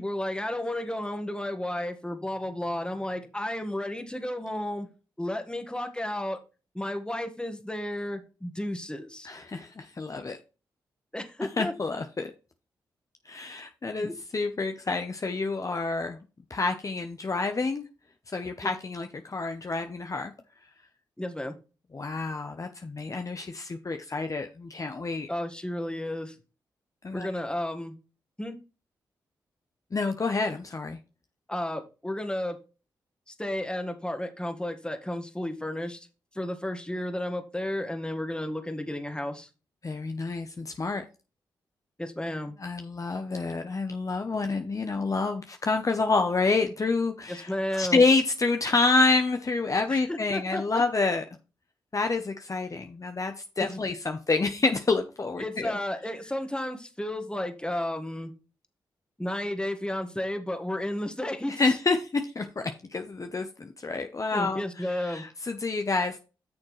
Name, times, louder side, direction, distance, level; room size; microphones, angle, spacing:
voice 1, 0.0-4.9 5.2-6.4 6.7-9.3 11.1-11.7 14.0-14.2 18.6-18.7 21.2-21.5 25.3-26.4 27.1-27.9 28.4-28.6 31.5-32.6 33.3-36.1 36.3-39.5 42.0-42.5 47.3-48.0 49.9-50.8 53.6-53.8 55.4-58.3 59.2-61.8 64.3-65.2, left 1 dB, 10° left, 1.7 m, -32 dB
voice 2, 9.2-10.4 11.6-12.3 13.3-16.2 16.5-17.8 18.3-20.3 21.9-25.3 27.0-27.3 29.9-31.0 39.8-41.0 42.6-51.2 51.9-55.8 61.5-66.2, left 3 dB, 40° left, 0.9 m, -28 dB
9.6 x 6.5 x 3.2 m
supercardioid pair, 40°, 9 cm